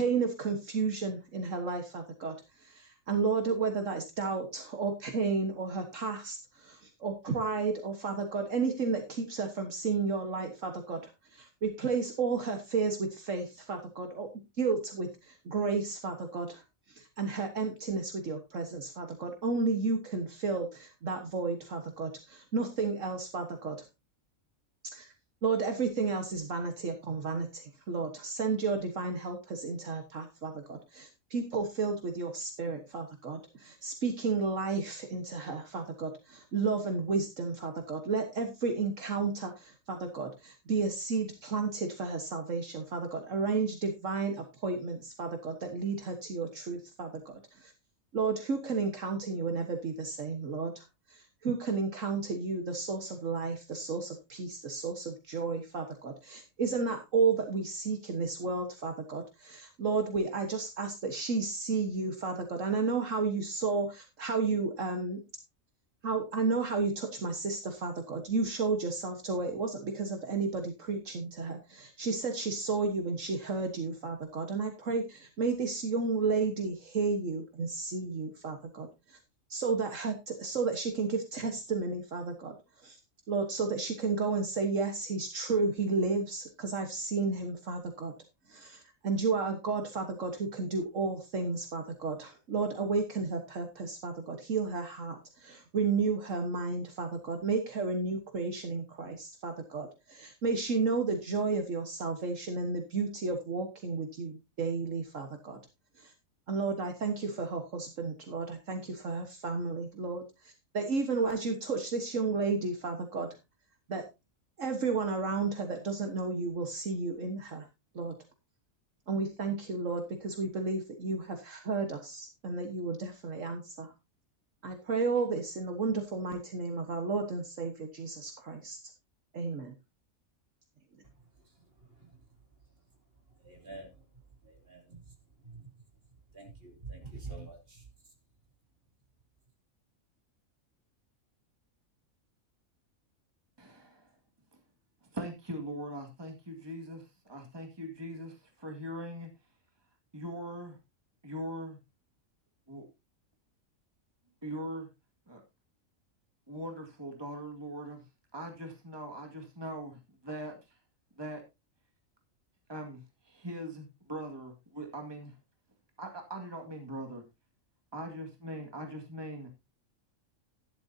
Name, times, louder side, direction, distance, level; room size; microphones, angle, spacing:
voice 1, 0.0-14.3 14.6-16.6 16.9-23.9 24.9-25.1 25.4-47.7 48.1-65.2 66.0-79.2 79.5-83.0 83.3-88.1 88.5-105.6 106.0-106.1 106.5-113.3 113.9-114.0 114.6-117.7 117.9-118.1 119.1-123.9 124.6-128.8 129.3-129.7, right 4 dB, 65° right, 1.8 m, -32 dB
voice 2, 131.8-132.2 133.4-134.0 134.4-135.1 135.4-135.7 136.3-137.8, right 3 dB, 40° right, 3.2 m, -46 dB
voice 3, 143.6-144.1 145.1-149.3 150.1-150.8 151.2-151.8 152.7-152.8 154.4-154.9 155.3-155.4 156.5-158.0 158.3-160.8 161.2-161.4 162.7-165.3 166.0-167.2 167.9-169.5, equal, 20° right, 2.1 m, -41 dB
11.5 x 11.5 x 2.8 m
omnidirectional pair, 1.4 m